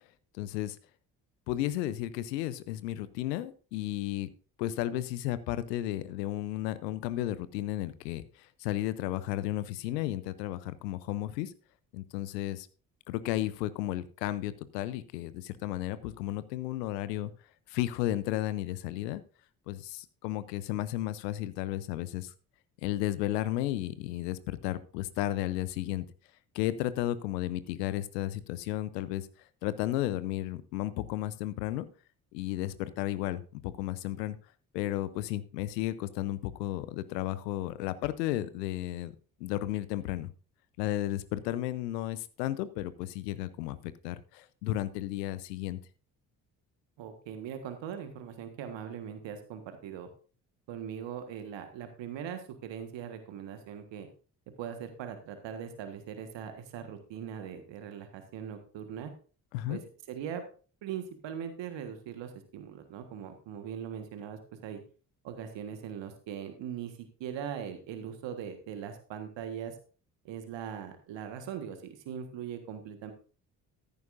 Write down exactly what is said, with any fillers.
Entonces, pudiese decir que sí, es es mi rutina y, pues, tal vez sí sea parte de de una un cambio de rutina en el que salí de trabajar de una oficina y entré a trabajar como home office. Entonces, creo que ahí fue como el cambio total y que de cierta manera, pues, como no tengo un horario fijo de entrada ni de salida, pues, como que se me hace más fácil, tal vez, a veces el desvelarme y y despertar, pues, tarde al día siguiente, que he tratado como de mitigar esta situación, tal vez tratando de dormir ma un poco más temprano y despertar igual un poco más temprano. Pero, pues sí, me sigue costando un poco de trabajo la parte de de dormir temprano. La de despertarme no es tanto, pero, pues, sí llega como a afectar durante el día siguiente. Okey, mira, con toda la información que amablemente has compartido conmigo, eh, la la primera sugerencia, recomendación que te puedo hacer para tratar de establecer esa esa rutina de de relajación nocturna, Ajá. pues, sería principalmente reducir los estímulos, ¿no? Como como bien lo mencionabas, pues, hay ocasiones en los que ni siquiera el el uso de de las pantallas es la la razón, digo, sí sí influye completa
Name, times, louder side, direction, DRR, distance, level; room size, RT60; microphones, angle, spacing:
voice 1, 0.4-0.8 1.5-4.3 4.6-11.5 11.9-12.7 13.1-17.3 17.7-19.2 19.7-22.3 22.8-26.1 26.5-29.3 29.6-31.9 32.3-34.4 34.7-39.1 39.4-40.3 40.8-43.8 44.0-45.8 59.5-59.8, left 14 dB, 75° left, 16 dB, 0.8 m, -33 dB
voice 2, 47.0-50.1 50.7-54.1 54.6-59.1 59.7-59.8 60.1-60.4 60.8-64.8 65.2-69.7 70.2-73.1, right 8 dB, 60° right, 8 dB, 1.6 m, -40 dB
14.0 x 10.0 x 2.6 m, 0.37 s
figure-of-eight pair, 45°, 49 cm